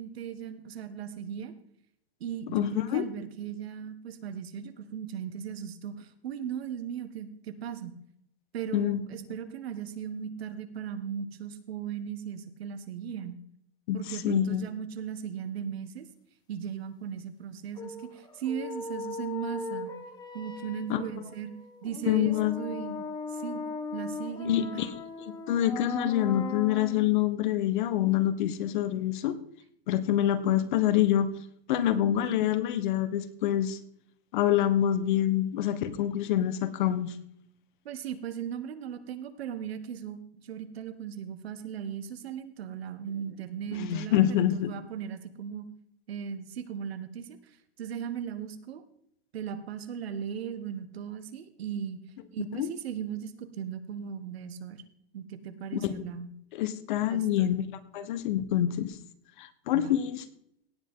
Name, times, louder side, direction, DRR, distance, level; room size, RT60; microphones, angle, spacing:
voice 1, 0.0-1.5 2.2-7.9 8.5-13.4 13.9-16.0 16.5-19.9 20.3-21.5 21.8-23.6 23.9-24.8 31.9-32.0 37.8-45.7 46.1-47.4 47.8-48.8 49.3-52.0 52.3-54.8 55.1-56.3 57.1-57.5 59.7-59.9, right 8 dB, 75° right, 10 dB, 1.6 m, -37 dB
voice 2, 2.5-3.1 8.7-9.0 13.9-14.6 20.9-21.0 22.1-22.5 22.9-23.0 24.4-24.9 25.3-29.4 29.9-31.3 31.7-33.8 34.3-37.2 43.8-44.7 52.5-52.7 55.8-56.0 56.5-57.6 57.9-59.0 59.4-60.2, left 12 dB, 50° left, 13 dB, 1.1 m, -26 dB
sound 1, 17.8-27.2, left 4 dB, 10° left, 0.9 m, -38 dB
17.5 x 8.1 x 3.7 m, 0.71 s
supercardioid pair, 160°, 31 cm